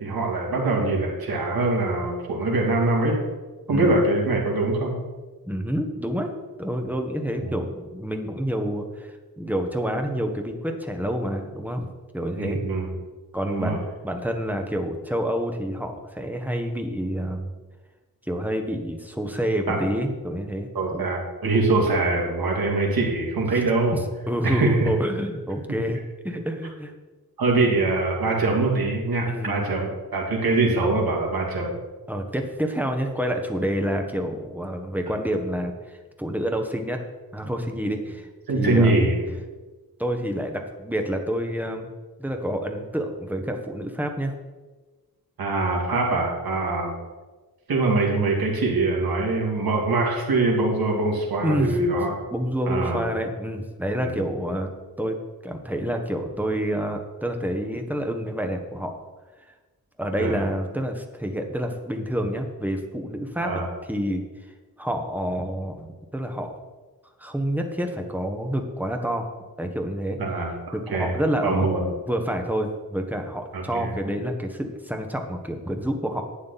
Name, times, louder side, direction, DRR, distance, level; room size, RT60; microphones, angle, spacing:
voice 1, 0.0-3.2 3.7-4.9 7.4-7.6 12.4-12.9 13.5-13.8 19.7-19.8 20.7-24.0 24.4-24.9 25.7-25.8 27.4-31.7 38.5-39.1 45.4-46.9 47.7-52.1 52.7-53.0 54.0-54.2 60.2-60.4 63.4-63.7 70.2-71.1 71.4-71.8 73.5-74.0, right 2 dB, 80° right, -1 dB, 2.7 m, -23 dB
voice 2, 5.4-6.3 6.6-12.7 13.3-17.5 18.3-21.0 23.9-24.0 24.3-26.9 29.3-29.6 32.1-37.0 37.3-38.3 38.5-39.0 40.0-41.9 42.2-44.3 51.4-54.7 55.0-59.0 60.0-63.5 63.9-64.2 64.8-66.5 67.2-69.3 69.6-70.2 70.7-76.2, equal, 5° right, 3 dB, 1.2 m, -28 dB
11.5 x 8.6 x 4.1 m, 1.3 s
wide cardioid pair, 115°, 36 cm